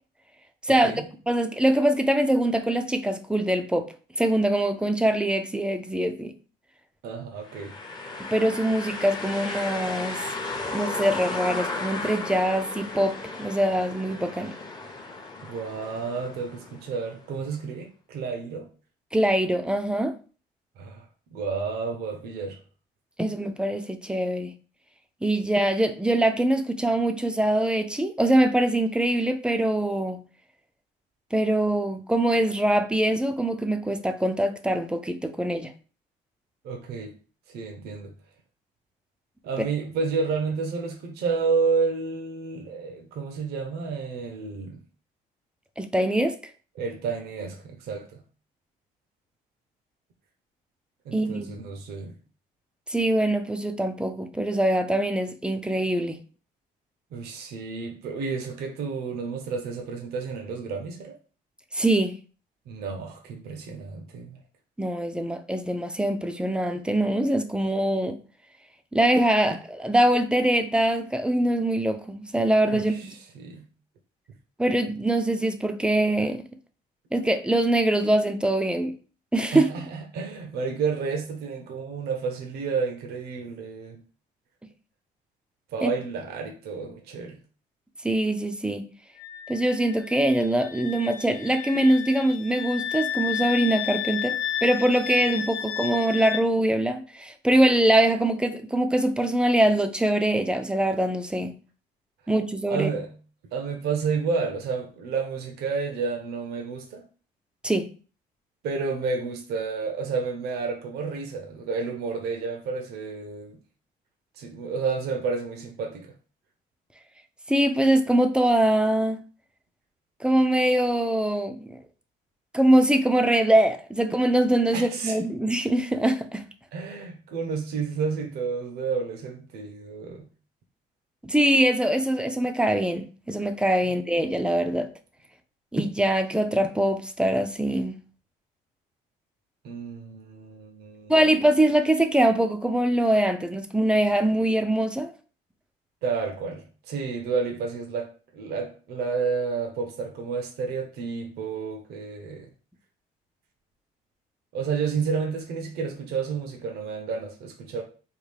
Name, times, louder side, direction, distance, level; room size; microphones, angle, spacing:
voice 1, 1.3-3.9 4.2-6.3 8.2-10.2 10.7-14.6 19.1-20.1 23.2-24.5 25.2-30.2 31.3-35.7 45.8-46.3 51.1-51.5 52.9-56.2 61.7-62.1 64.8-68.2 68.9-73.1 74.6-76.4 77.1-78.9 79.3-79.7 85.8-85.9 88.0-88.9 89.5-94.4 94.6-101.5 102.3-102.9 107.6-107.9 117.5-119.2 120.2-121.8 122.5-126.4 131.2-134.9 135.7-138.0 141.1-145.1, right 1 dB, 5° right, 0.3 m, -23 dB
voice 2, 7.0-7.8 15.4-18.7 20.8-21.1 21.3-22.6 36.6-37.1 37.5-38.1 39.4-44.8 46.8-48.2 51.1-52.1 57.1-61.1 62.7-64.4 72.7-73.0 73.3-73.7 79.5-84.0 85.7-87.4 102.7-103.1 103.5-107.0 108.6-113.6 114.4-116.1 124.7-125.2 126.7-130.3 139.6-141.1 146.0-152.5 154.5-157.8, right 5 dB, 70° right, 0.6 m, -30 dB
sound 1, 7.5-17.3, left 3 dB, 25° left, 0.6 m, -35 dB
Wind instrument woodwind instrument, 89.2-96.4, left 9 dB, 75° left, 0.5 m, -32 dB
3.6 x 2.3 x 3.2 m
cardioid pair, 110°, 17 cm